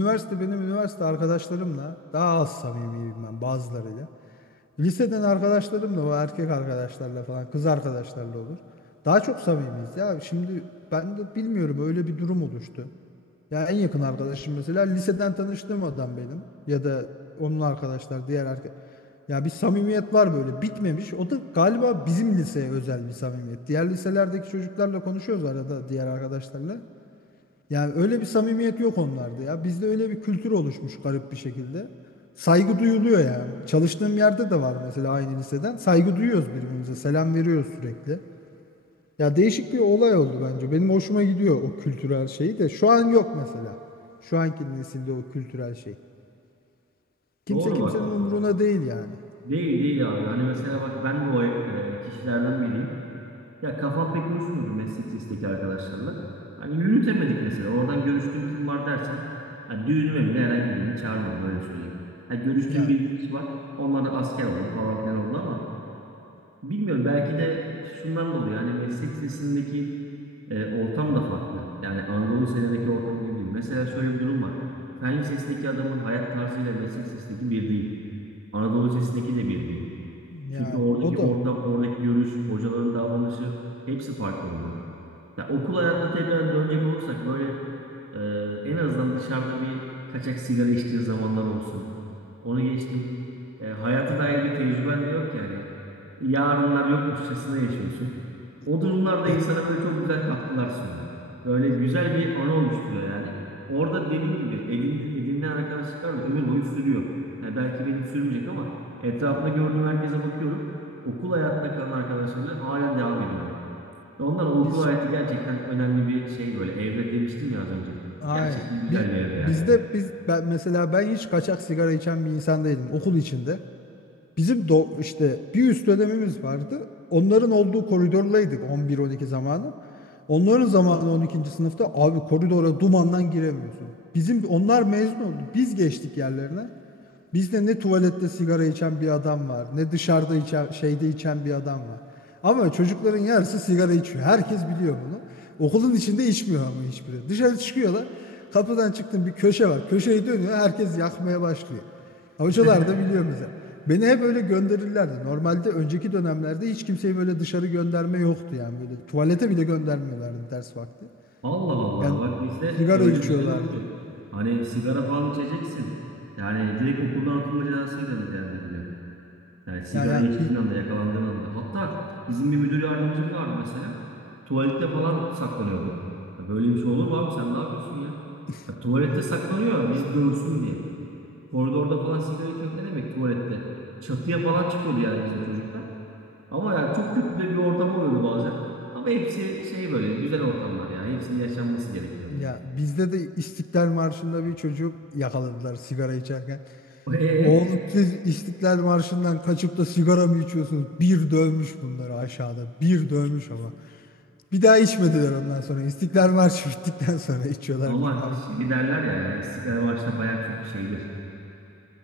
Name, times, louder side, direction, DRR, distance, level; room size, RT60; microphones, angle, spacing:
voice 1, 0.0-4.1 4.8-8.6 9.0-10.6 10.9-12.9 13.5-17.1 17.4-18.6 19.3-26.8 27.7-31.9 32.4-38.2 39.2-43.7 44.3-45.9 47.5-49.2 62.7-62.9 80.3-81.3 99.3-99.4 114.6-114.7 118.2-119.0 119.4-123.6 124.4-126.9 127.1-129.7 130.3-136.7 137.3-142.0 142.4-145.2 145.6-148.1 148.5-151.8 152.4-153.5 153.9-160.9 162.0-162.2 162.8-163.7 169.9-170.5 178.5-178.6 192.3-196.6 197.4-203.7 204.5-208.4, left 3 dB, 45° left, 14 dB, 0.6 m, -23 dB
voice 2, 47.5-47.9 49.4-52.9 53.6-56.2 56.6-59.3 59.7-61.9 62.3-63.5 63.8-65.6 66.6-69.9 70.5-74.5 75.0-77.9 78.5-79.9 80.5-83.5 83.9-84.8 85.4-87.6 88.1-89.8 90.1-91.8 92.4-93.1 93.6-95.7 96.2-98.1 98.7-101.1 101.4-103.3 103.7-107.1 107.4-108.7 109.0-110.6 111.0-113.5 114.2-118.0 118.3-119.5 152.5-152.7 161.4-163.8 164.3-165.9 166.4-168.8 169.7-171.9 172.3-174.0 174.5-175.9 176.4-178.2 178.7-180.8 181.5-183.6 184.0-185.8 186.5-188.6 188.9-192.3 197.1-197.5 207.9-211.1, right 1 dB, 85° right, 0 dB, 1.9 m, -26 dB
26.5 x 17.0 x 7.5 m, 2.9 s
head